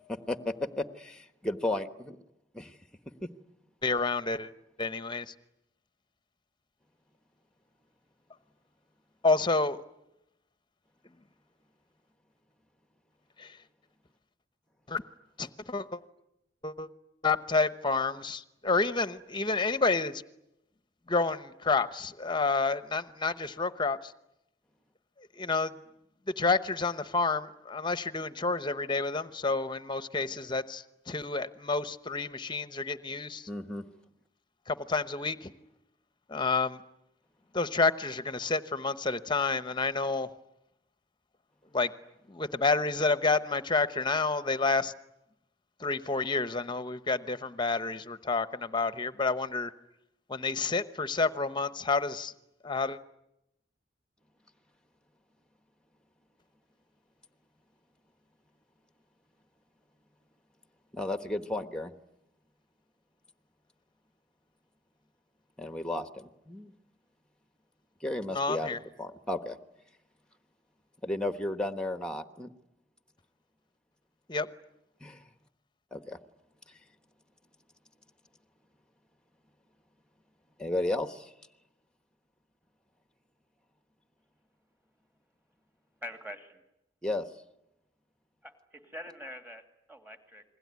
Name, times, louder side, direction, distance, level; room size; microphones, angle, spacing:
voice 1, 0.0-2.2 2.5-2.7 3.2-3.3 33.5-33.8 60.9-61.9 65.6-66.7 68.0-69.6 71.0-72.5 75.0-75.2 75.9-76.2 80.6-81.3 87.0-87.2, left 1 dB, 5° left, 1.2 m, -34 dB
voice 2, 3.8-4.5 4.8-5.3 9.2-9.8 13.4-13.6 14.9-15.0 15.4-16.0 16.6-16.9 17.2-20.2 21.1-24.1 25.4-25.7 26.4-33.5 34.7-35.5 36.3-36.8 37.5-40.3 41.7-41.9 42.3-44.9 45.8-49.7 50.3-52.3 52.6-53.0 68.3-68.8 74.3-74.5, left 3 dB, 25° left, 1.0 m, -29 dB
voice 3, 86.0-86.6 88.4-89.6 89.9-90.4, left 1 dB, 10° right, 2.6 m, -44 dB
29.0 x 21.5 x 9.6 m
head